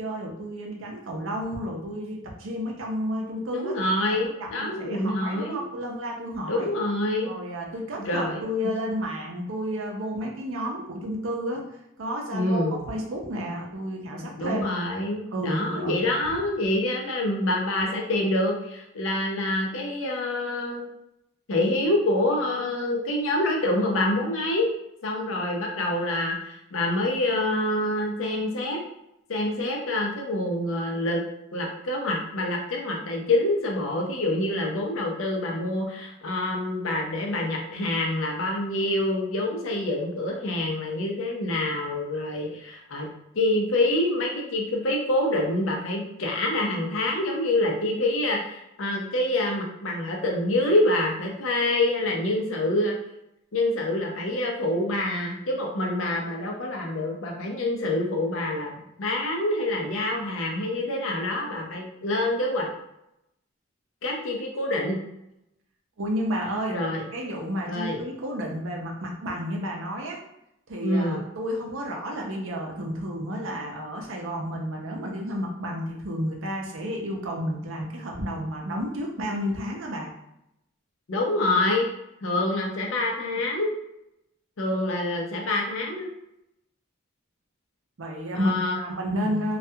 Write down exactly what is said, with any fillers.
rồi tôi đi đánh cầu lông, rồi tôi đi tập gym ở trong, ơ, chung cư Đúng á, rồi, gặp đó, sẽ mình hỏi, đúng nói. hông? Tôi lân la tôi hỏi, Đúng rồi, rồi, à, tôi kết hợp rồi. tôi, ơ, lên mạng, tôi, ơ, vô mấy cái nhóm của chung cư á, có Zalo, có Ừm. Facebook nè, tôi khảo sát Đúng thêm. rồi, Ừ, đó, rồi vậy đó, vậy á đó bà bà sẽ tìm được là là cái, ơ, thị hiếu của, ơ, cái nhóm đối tượng mà bà muốn ấy, xong rồi bắt đầu là bà mới, ơ, xem xét xem xét, ơ, cái nguồn, ờ, lực, lập kế hoạch, bà lập kế hoạch tài chính sơ bộ, thí dụ như là vốn đầu tư bà mua, ờm, bà để bà nhập hàng là bao nhiêu, vốn xây dựng cửa hàng là như thế nào, rồi, ờ, chi phí, mấy cái chi c phí cố định bà phải trả ra hàng tháng, giống như là chi phí, ơ, ờ, cái, a, mặt bằng ở tầng dưới bà phải thuê, hay là nhân sự, ơ, nhân sự là phải, ơ, phụ bà, chứ một mình bà bà đâu có làm được, bà phải nhân sự phụ bà là bán hay là giao hàng hay như thế nào đó, bà phải lên kế hoạch các chi phí cố định. Ủa, nhưng bà ơi, Rồi, cái vụ mà chi rồi. phí cố định về mặt mặt bằng như bà nói á, thì, ờ, Ừm. tui hông có rõ là bây giờ thường thường á là ở Sài Gòn mình mà nếu mà đi thuê mặt bằng thì thường người ta sẽ yêu cầu mình làm cái hợp đồng mà đóng trước bao nhiêu tháng hả bà? Đúng rồi, thường là sẽ ba tháng, thường là là sẽ ba tháng á. Vậy, à, mình, Ờ. à, mình nên, ơ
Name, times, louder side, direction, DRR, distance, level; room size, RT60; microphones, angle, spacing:
voice 1, 0.0-3.8 4.1-6.7 7.2-11.6 12.0-14.6 15.3-16.0 66.0-66.8 67.1-70.2 70.7-80.1 88.0-89.6, equal, 80° right, 0 dB, 0.6 m, -31 dB
voice 2, 3.5-5.6 6.5-7.3 8.0-8.4 12.3-12.8 14.2-20.8 21.5-24.7 25.0-28.8 29.3-31.2 31.5-43.1 43.3-52.9 53.5-62.7 64.0-65.0 66.7-67.1 67.7-68.0 70.8-71.2 81.1-81.9 82.2-83.7 84.6-86.1 88.3-88.8, left 1 dB, 80° left, 1 dB, 0.6 m, -26 dB
2.3 x 2.2 x 2.7 m, 0.83 s
head